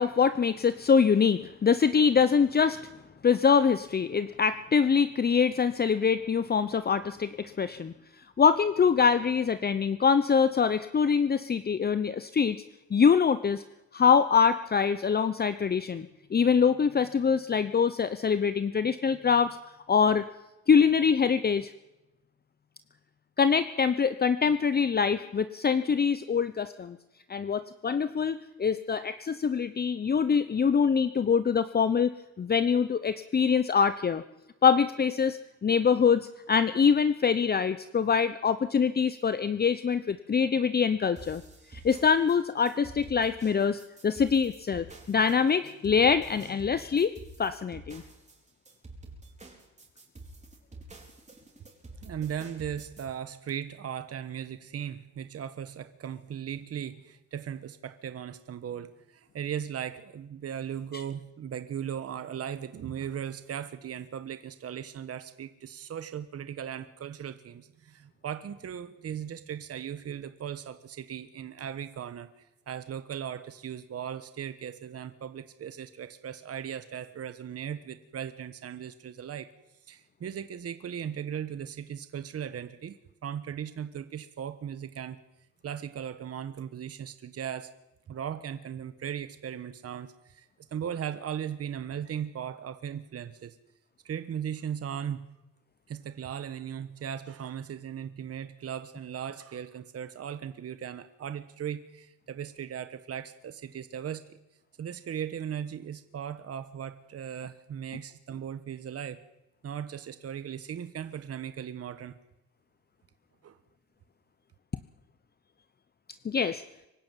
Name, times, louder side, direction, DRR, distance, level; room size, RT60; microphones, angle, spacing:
voice 1, 0.0-2.8 3.2-7.9 8.4-12.6 12.9-13.6 13.9-19.6 19.9-20.2 20.7-21.7 23.4-27.0 27.3-34.2 34.6-41.4 41.7-47.1 47.4-48.0 116.2-116.6, left 6 dB, 30° left, 12 dB, 0.9 m, -24 dB
sound 1, 41.2-53.1, right 2 dB, 25° right, 4.7 m, -48 dB
voice 2, 52.0-79.5 79.9-85.2 85.6-87.7 88.1-93.6 94.0-95.3 95.9-104.4 104.8-109.2 109.6-112.2 113.4-113.6, right 9 dB, 50° right, 11 dB, 1.3 m, -38 dB
24.5 x 14.0 x 9.2 m, 0.94 s
cardioid pair, 90°, 30 cm